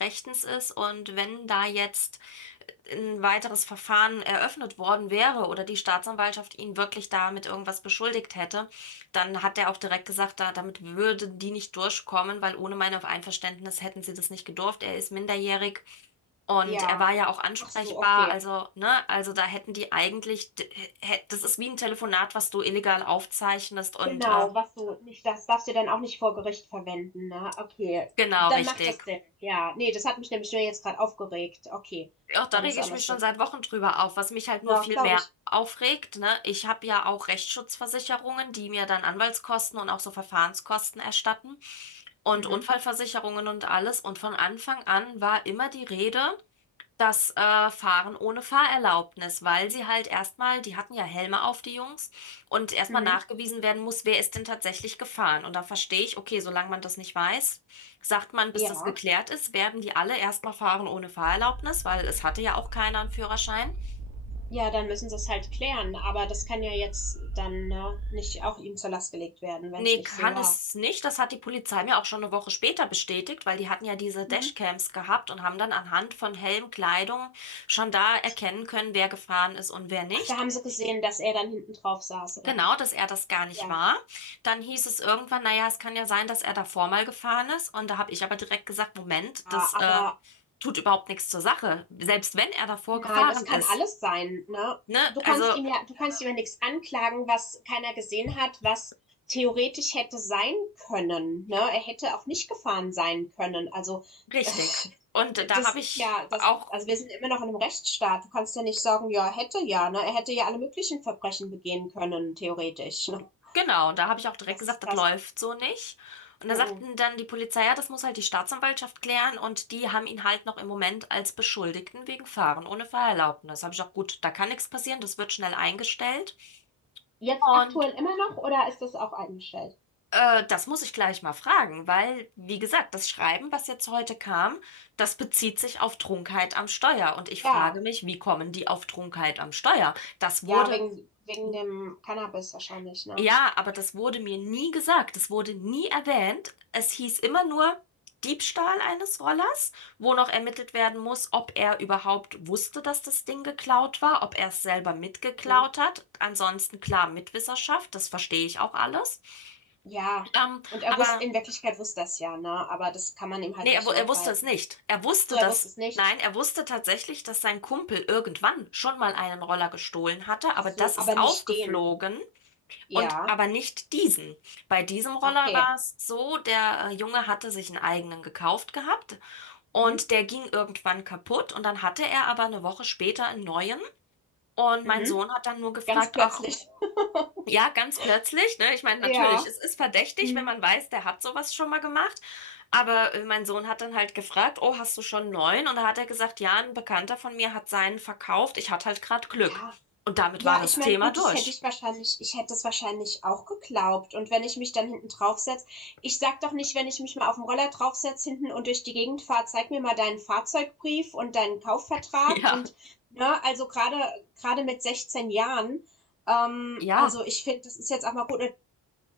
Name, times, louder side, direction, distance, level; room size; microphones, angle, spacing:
voice 1, 0.0-2.5 2.9-16.0 16.5-20.4 20.7-24.5 28.2-28.9 32.3-35.2 35.5-46.4 47.0-63.7 69.8-80.3 82.4-90.0 90.6-93.6 94.9-95.6 104.3-104.8 105.1-106.1 106.4-106.6 113.5-126.5 127.4-127.7 130.1-140.8 141.4-141.6 142.7-142.8 143.2-146.4 146.7-147.8 148.2-155.9 156.2-159.6 160.3-161.2 163.6-165.5 166.0-171.3 171.6-172.2 172.7-175.8 176.1-183.9 184.6-186.4 187.5-189.4 189.8-199.5 200.1-201.5 212.3-212.6 216.8-217.1, left 7 dB, 45° left, 0.8 m, -27 dB
voice 2, 16.7-17.0 17.6-18.3 24.0-28.1 28.5-32.1 32.5-33.0 34.7-35.2 42.3-42.6 52.9-53.2 58.5-58.9 64.5-69.8 70.2-70.5 74.3-74.5 80.1-82.7 83.5-83.7 89.5-90.1 92.9-94.7 95.2-98.9 99.3-104.9 105.4-105.7 106.0-106.4 106.7-113.5 114.9-115.0 116.5-116.8 127.2-129.7 137.4-137.7 140.5-140.9 141.3-143.2 155.4-155.6 159.8-160.3 160.7-164.3 165.3-166.0 170.8-171.8 172.9-173.3 175.5-175.6 179.7-180.0 184.8-185.1 185.9-186.5 186.8-187.3 188.0-188.1 189.0-189.4 190.2-190.5 199.5-199.7 200.4-212.6 213.1-215.8 216.3-218.5, left 2 dB, ahead, 1.5 m, -30 dB
sound 1, 61.2-68.5, right 1 dB, 80° right, 0.8 m, -35 dB
3.5 x 2.4 x 3.3 m
supercardioid pair, 40°, 44 cm